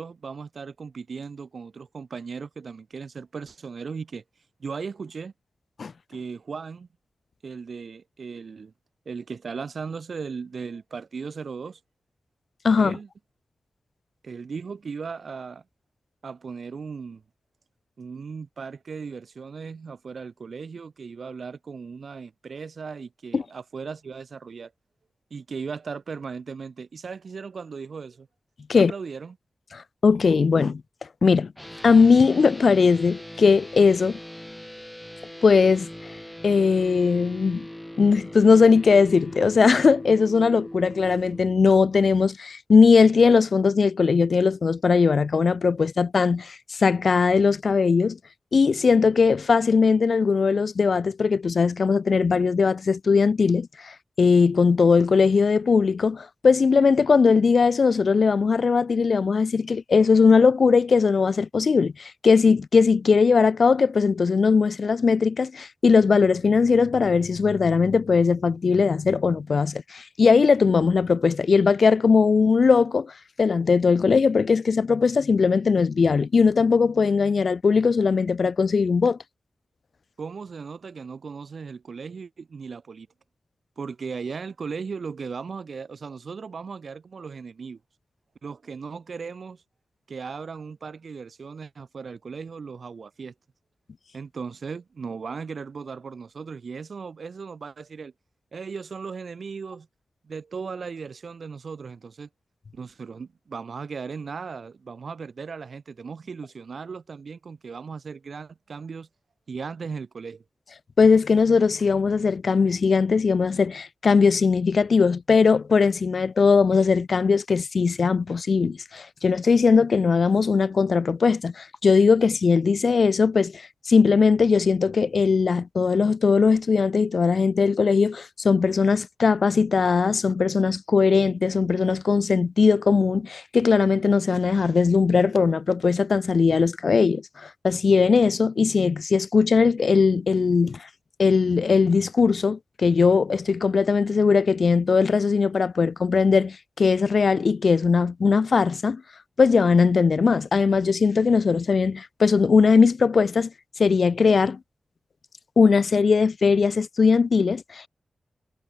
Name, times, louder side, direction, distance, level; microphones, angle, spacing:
voice 1, 0.0-4.2 4.6-5.3 6.1-6.9 7.4-8.7 9.1-11.8 12.8-13.1 14.2-15.6 16.2-17.2 18.0-24.7 25.3-28.3 28.7-29.4 80.2-83.1 83.8-87.8 88.4-89.6 90.1-93.3 94.1-98.1 98.5-99.9 100.2-102.3 102.7-109.1 109.5-110.4, right 5 dB, 65° right, 2.5 m, -37 dB
voice 2, 12.6-13.0 23.3-23.4 28.7-28.9 29.7-30.8 31.2-31.5 31.8-34.2 35.4-35.9 36.4-37.6 38.0-48.2 48.5-79.2 111.0-140.9 141.2-149.0 149.4-153.5 153.8-154.6 155.6-157.9, left 5 dB, 65° left, 0.3 m, -19 dB
sound 1, 31.6-41.5, equal, 5° left, 1.8 m, -41 dB
wide cardioid pair, 115°, 0 cm